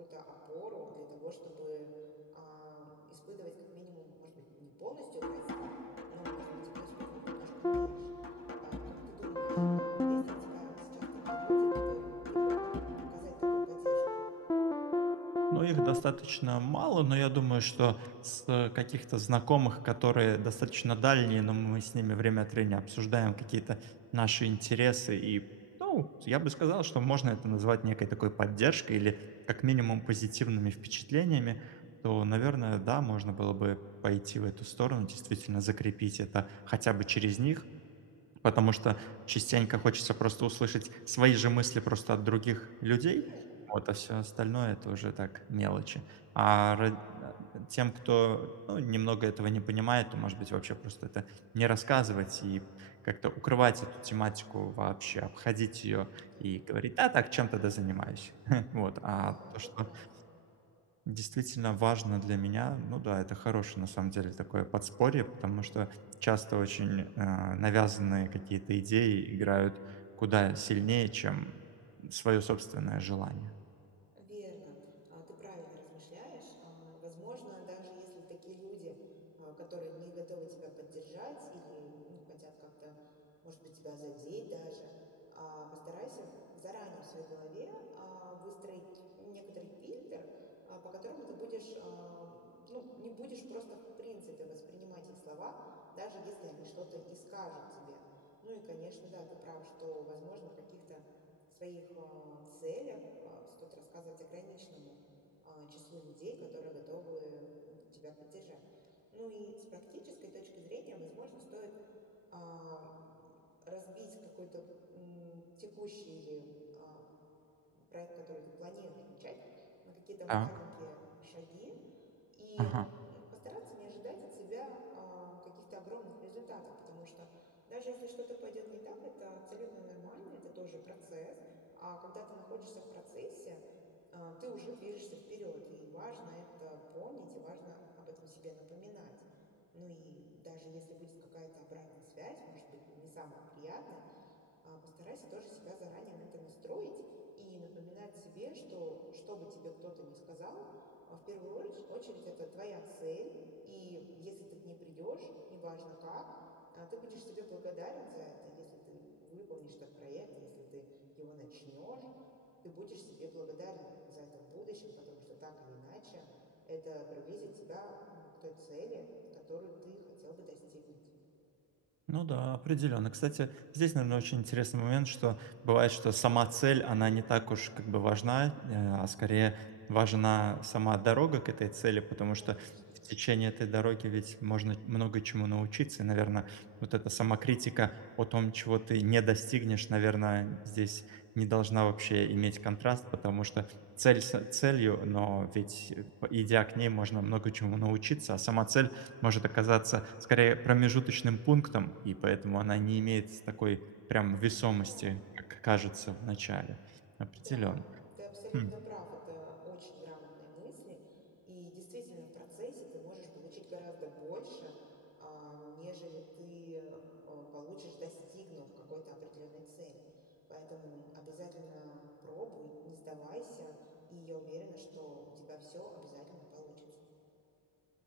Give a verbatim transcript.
какую-то опору для того, чтобы а, испытывать как минимум, может быть, не полностью красиво, но, может быть, тебя испытывать немножко больше. А, как ты думаешь, если тебя сейчас кто-то будет оказать такую поддержку? Ну, их достаточно мало, но я думаю, что с каких-то знакомых, которые достаточно дальние, но мы с ними время от времени обсуждаем какие-то наши интересы и, ну, я бы сказал, что можно это назвать некой такой поддержкой или как минимум позитивными впечатлениями, то, наверное, да, можно было бы пойти в эту сторону, действительно закрепить это хотя бы через них, потому что частенько хочется просто услышать свои же мысли просто от других людей, Конечно. вот, а все остальное это уже так мелочи. А ра- тем, кто ну, немного этого не понимает, то, может быть, вообще просто это не рассказывать и как-то укрывать эту тематику вообще, обходить ее и говорить, да, так, чем тогда занимаюсь. Вот. А то, что Согласна. действительно важно для меня, ну да, это хорошее на самом деле такое подспорье, потому что часто очень э, навязанные какие-то идеи играют куда сильнее, чем свое собственное желание. Верно. А, Ты правильно размышляешь. А, Возможно, даже если такие люди, а, которые не готовы тебя поддержать или ну, хотят как-то, может быть, тебя задеть даже, а, постарайся заранее в своей голове а, выстроить некоторый фильтр, а, по которому ты будешь, а, ну, не будешь просто в принципе воспринимать их слова, даже если они что-то и скажут тебе. Ну и, конечно, да, ты прав, что, возможно, в каких-то своих а, целях а, стоит рассказывать ограниченному а, числу людей, которые готовы м, тебя поддержать. Ну и с практической точки зрения, возможно, стоит а, разбить какой-то м, текущий или а, проект, который ты планируешь начать, на какие-то Так, маленькие шаги и ага, м, постараться не ожидать от себя а, каких-то огромных результатов, потому что даже если что-то пойдет не так, это абсолютно нормально, это тоже процесс. А когда ты находишься в процессе, а, ты уже движешься вперед, и важно это помнить, и важно об этом себе напоминать. Ну и даже если будет какая-то обратная связь, может быть, не самая приятная, а, постарайся тоже себя заранее на это настроить и напоминать себе, что что бы тебе кто-то ни сказал, а, в первую оч- очередь это твоя цель, и если ты к ней придешь, неважно как, а, ты будешь себе благодарен за это. Если ты выполнишь этот проект, если ты его начнешь, ты будешь себе благодарен за это в будущем, потому что так или иначе это приблизит тебя м, к той цели, которую ты хотел бы достигнуть. ну да, определенно. Кстати, здесь, наверное, очень интересный момент, что бывает, что сама цель, она не так уж как бы важна, э, а скорее важна сама дорога к этой цели, потому что в Точно. течение этой дороги ведь можно много чему научиться. И, наверное, вот эта самокритика о том, чего ты не достигнешь, наверное, здесь не должна вообще иметь контраст, потому что цель с целью, но ведь, э, п идя к ней, можно много чему научиться, а сама цель может оказаться скорее промежуточным пунктом, и поэтому она не имеет такой прям весомости, Да. как кажется в начале. Да, Определенно. ты Хм. абсолютно прав, это очень грамотные мысли, и действительно в процессе ты можешь получить гораздо больше, а, нежели ты э, получишь, достигнув какой-то определенной цели. Поэтому обязательно пробуй, не сдавайся, и я уверена, что у тебя все обязательно получится.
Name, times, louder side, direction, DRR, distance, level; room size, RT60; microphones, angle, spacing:
voice 1, 0.0-5.7 6.1-8.1 8.6-12.6 13.0-14.2 43.2-43.7 46.3-46.8 56.2-56.7 59.0-60.1 74.1-78.9 79.4-83.2 83.4-84.9 85.3-88.8 89.1-101.0 101.6-104.9 105.4-108.8 109.1-111.7 112.3-113.3 113.6-114.6 114.9-117.0 117.9-122.1 122.4-133.6 134.1-139.1 139.7-144.3 144.6-146.9 147.4-153.3 153.7-156.2 156.7-160.8 161.2-162.1 162.6-166.3 166.6-169.1 169.5-171.0 182.4-183.0 204.8-205.1 207.3-207.9 208.2-226.7, right 1 dB, 20° right, 1 dB, 6.4 m, -50 dB
sound 1, 5.2-13.2, left 1 dB, 25° left, 6.3 m, -44 dB
sound 2, 7.6-8.9 9.4-16.0, left 2 dB, 10° left, 1.0 m, -34 dB
voice 2, 15.5-25.4 25.8-29.2 29.5-37.6 38.4-43.2 43.7-51.2 51.5-59.8 61.1-65.9 66.2-71.5 72.1-73.5 120.3-120.5 122.6-122.8 172.1-173.5 173.7-182.7 183.0-193.7 194.0-203.8 204.1-205.2 205.5-206.8 207.2-207.7 208.5-208.7, right 11 dB, 65° right, 16 dB, 0.8 m, -31 dB
29.5 x 24.0 x 8.1 m, 2.9 s
cardioid pair, 60°, 49 cm